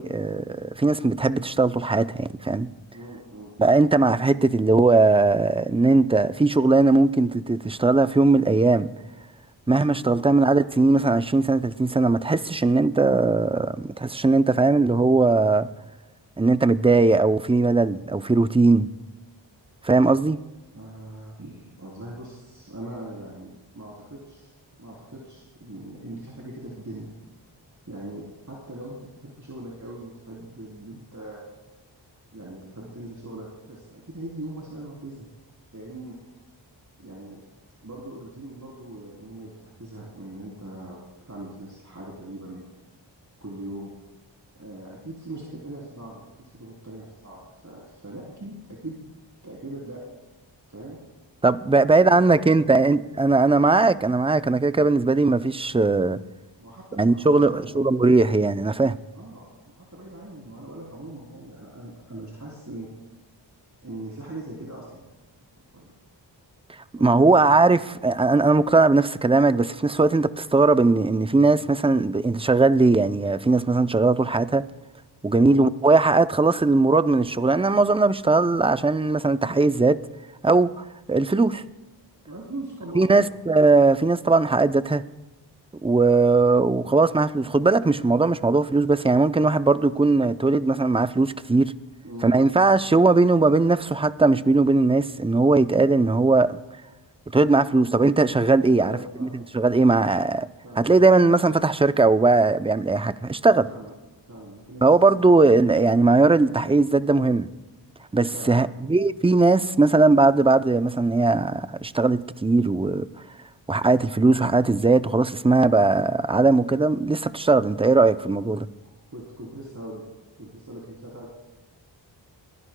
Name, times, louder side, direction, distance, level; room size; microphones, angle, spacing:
voice 1, 0.0-2.7 3.6-8.9 9.7-15.7 16.4-18.9 19.8-20.4 51.4-56.2 57.0-59.0 67.0-74.6 75.2-80.0 80.4-81.6 82.9-85.0 85.8-91.7 92.2-96.6 97.3-98.9 99.2-99.3 99.5-100.5 100.8-103.7 104.8-107.5 108.1-113.0 113.7-118.6, right 3 dB, 15° right, 0.5 m, -19 dB
voice 2, 2.9-3.5 10.1-10.3 20.7-24.5 24.8-27.1 27.9-31.4 32.3-35.3 35.7-36.2 37.0-37.4 37.8-42.6 43.4-43.9 44.5-49.2 49.4-50.0 50.7-51.0 51.7-53.0 56.6-57.8 59.1-62.9 63.8-65.0 65.7-65.9 67.0-67.4 75.4-75.6 82.3-83.3 92.0-92.3 98.8-99.3 99.7-99.9 100.6-100.9 103.7-103.9 104.3-104.9 108.3-109.0 119.1-120.1 120.4-121.3, right 1 dB, 40° right, 3.5 m, -40 dB
22.5 x 16.0 x 2.3 m
wide cardioid pair, 55°, 46 cm